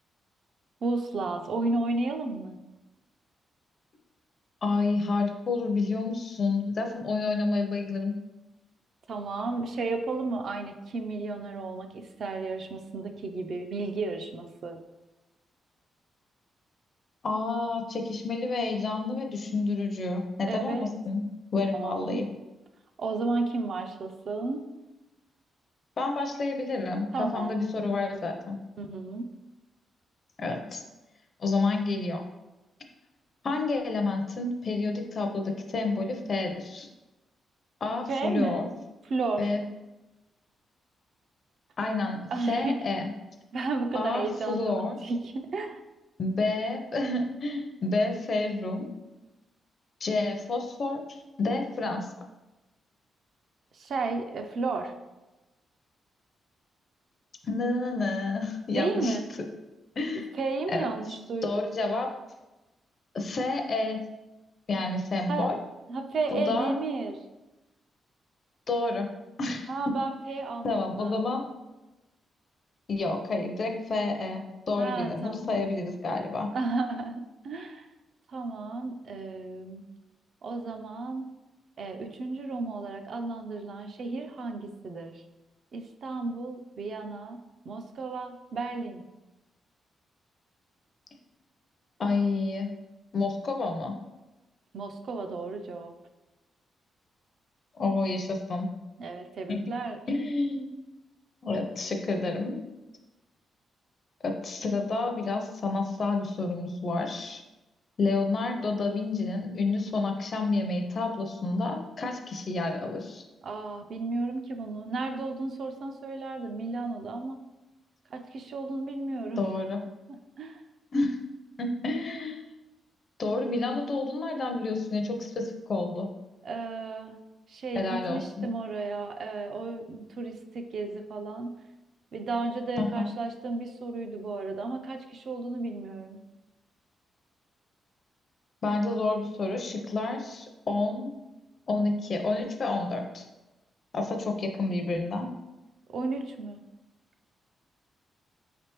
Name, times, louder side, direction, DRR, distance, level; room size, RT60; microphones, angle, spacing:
voice 1, 0.8-2.6 9.1-14.8 20.4-20.9 21.7-22.2 23.0-24.6 27.1-27.6 28.8-29.2 38.1-38.7 39.0-39.5 42.3-42.9 43.5-44.7 45.0-45.8 53.7-54.9 58.7-59.3 60.3-61.6 65.3-65.5 65.9-67.3 69.7-71.3 74.8-75.7 76.5-77.9 78.3-79.8 80.4-81.3 81.8-85.2 85.7-87.4 87.6-89.0 94.7-95.9 99.0-100.0 113.4-117.4 118.1-119.5 120.1-120.6 126.4-127.2 127.5-131.5 132.1-136.2 145.9-146.6, right 3 dB, 50° right, 6 dB, 0.4 m, -33 dB
voice 2, 4.6-8.1 17.2-21.2 21.5-22.3 26.0-28.6 30.4-30.8 31.4-32.2 33.4-36.9 37.8-38.7 39.4-39.6 41.8-43.1 43.9-45.0 46.2-48.9 50.0-52.3 57.4-59.2 60.0-60.2 60.7-60.9 61.4-62.1 63.1-64.0 64.7-65.6 66.3-66.7 68.7-69.1 69.4-69.7 70.6-71.5 72.9-76.5 92.0-92.7 93.1-94.0 97.8-98.7 99.5-99.6 100.1-100.7 101.4-102.6 104.2-107.4 108.0-113.3 119.4-119.8 120.9-121.2 121.6-122.4 123.2-126.1 127.8-128.4 132.8-133.1 138.6-141.1 141.7-143.2 143.9-145.3, left 3 dB, 40° left, 4 dB, 0.5 m, -29 dB
4.9 x 3.3 x 2.9 m, 1.0 s
wide cardioid pair, 160°, 0 cm